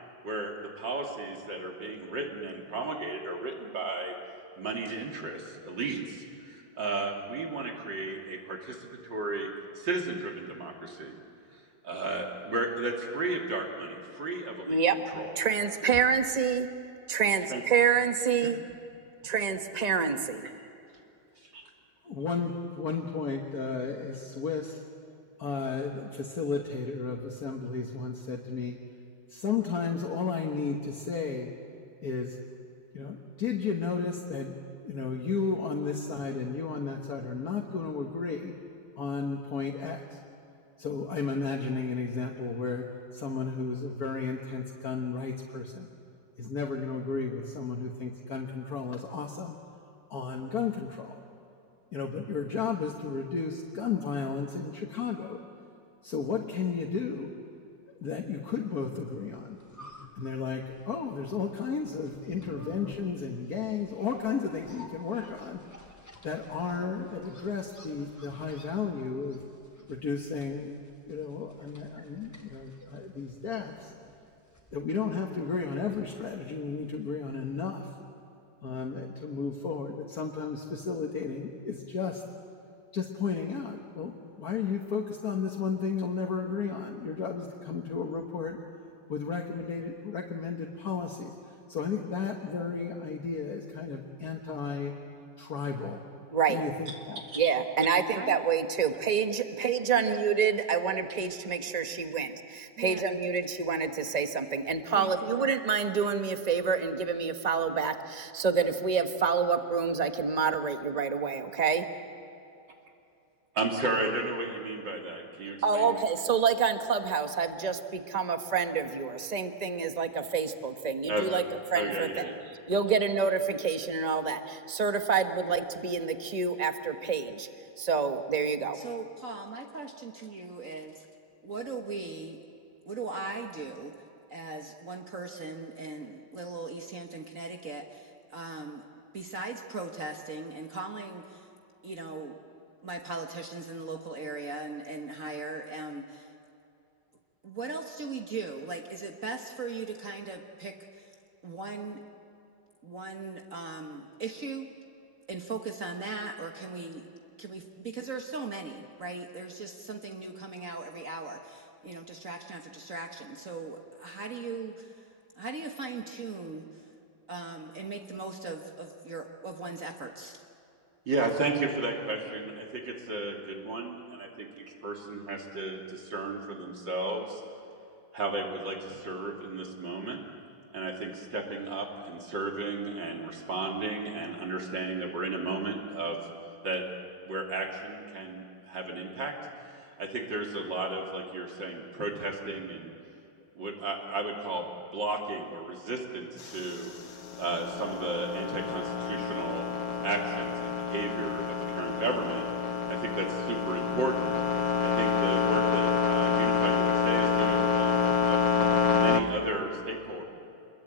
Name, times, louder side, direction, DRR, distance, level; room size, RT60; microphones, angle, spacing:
voice 1, 0.2-4.1 4.6-9.5 9.8-11.1 11.5-14.8 15.1-15.3 17.5-17.6 18.4-18.5 21.4-21.6 97.3-97.4 113.6-116.0 121.1-121.4 121.7-122.4 171.1-177.4 178.1-180.2 180.7-186.2 186.6-186.8 187.2-189.3 189.6-192.9 193.6-194.7 194.9-199.7 200.0-204.4 204.8-208.7 209.0-210.2, right 2 dB, 75° right, 1 dB, 3.6 m, -34 dB
voice 2, 14.7-16.7 17.1-18.6 19.2-20.5 96.3-96.6 97.3-111.8 115.6-121.4 121.7-122.3 122.7-127.5 127.8-128.8, right 6 dB, 25° right, 7 dB, 1.1 m, -28 dB
voice 3, 22.0-24.8 25.4-28.8 29.3-31.5 32.0-32.4 32.9-34.6 34.8-38.5 39.0-40.2 40.8-42.9 43.1-45.9 46.4-49.6 50.1-51.2 51.9-55.4 56.0-57.3 58.0-59.6 60.2-65.6 66.2-69.4 69.9-70.8 71.0-74.0 74.7-77.9 78.6-82.2 82.9-88.6 89.1-91.3 91.7-94.9 95.4-96.0 96.5-97.3, left 5 dB, 55° left, 1 dB, 1.9 m, -33 dB
sound 1, 59.2-77.2 77.5-77.6, left 2 dB, 10° left, 3.0 m, -52 dB
voice 4, 99.6-100.2 102.8-103.0 104.9-105.5 128.7-131.0 131.4-132.4 132.9-133.9 134.3-138.8 139.1-141.5 141.8-142.4 142.8-146.3 147.4-151.1 151.4-152.0 152.8-154.7 155.3-157.1 157.4-165.1 165.4-166.8 167.3-170.4, right 3 dB, 50° right, 3 dB, 1.6 m, -39 dB
sound 2, 196.4-209.2, left 6 dB, 85° left, 2.1 m, -28 dB
27.0 x 22.5 x 8.9 m, 2.7 s
omnidirectional pair, 2.0 m